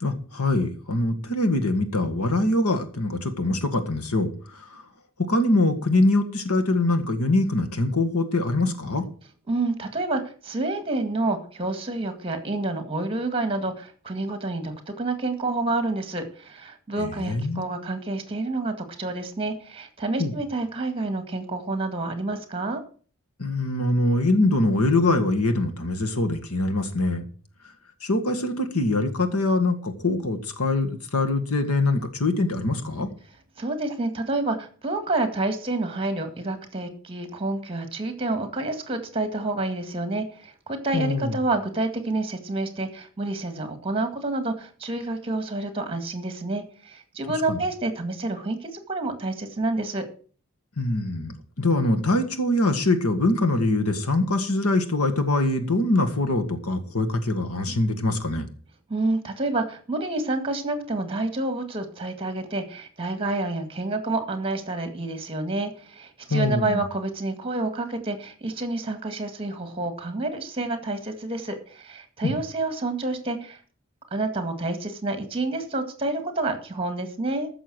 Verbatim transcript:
あ、はい。あの、テレビで見た笑いヨガっていうのがちょっと面白かったんですよ。他にも国によって知られている何かユニークな健康法ってありますか？うん、例えばスウェーデンの氷水浴やインドのオイルうがいなど国ごとに独特な健康法があるんです。へ文化や気候え。が関係しているのが特徴ですね。試してみほう。たい海外の健康法などはありますか？うーん、あの、インドのオイルガイは家でも試せそうで気になりますね。紹介するとき、やり方やなんか効果を使える、伝える上で何か注意点ってありますか？そうですね。例えば文化や体質への配慮、医学的根拠や注意点を分かりやすく伝えた方がいいですよね。こういったやり方は具体的に説明して無理せず行うことなど注意書きを添えると安心ですね。自分確かに。のペースで試せる雰囲気作りも大切なんです。うん。では、あの、体調や宗教、文化の理由で参加しづらい人がいた場合、どんなフォローとか声かけが安心できますかね？うん、例えば無理に参加しなくても大丈夫と伝えてあげて、代替案や見学も案内したらいいですよね。必要な場合は個別に声をかけて一緒に参加しやすい方法を考える姿勢が大切です。多様性を尊重して、あなたも大切な一員ですと伝えることが基本ですね。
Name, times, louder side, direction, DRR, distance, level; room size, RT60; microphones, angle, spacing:
voice 1, 0.0-4.9 5.2-9.1 17.0-17.7 20.2-20.3 23.4-27.3 28.0-33.1 40.9-41.4 47.5-47.6 50.8-58.5 66.3-66.8 72.2-72.3, left 2 dB, 90° left, 7 dB, 1.8 m, -23 dB
voice 2, 9.5-22.8 33.6-50.1 58.9-73.6 74.1-77.5, right 2 dB, 25° right, 7 dB, 1.9 m, -28 dB
14.0 x 6.4 x 6.2 m, 0.42 s
head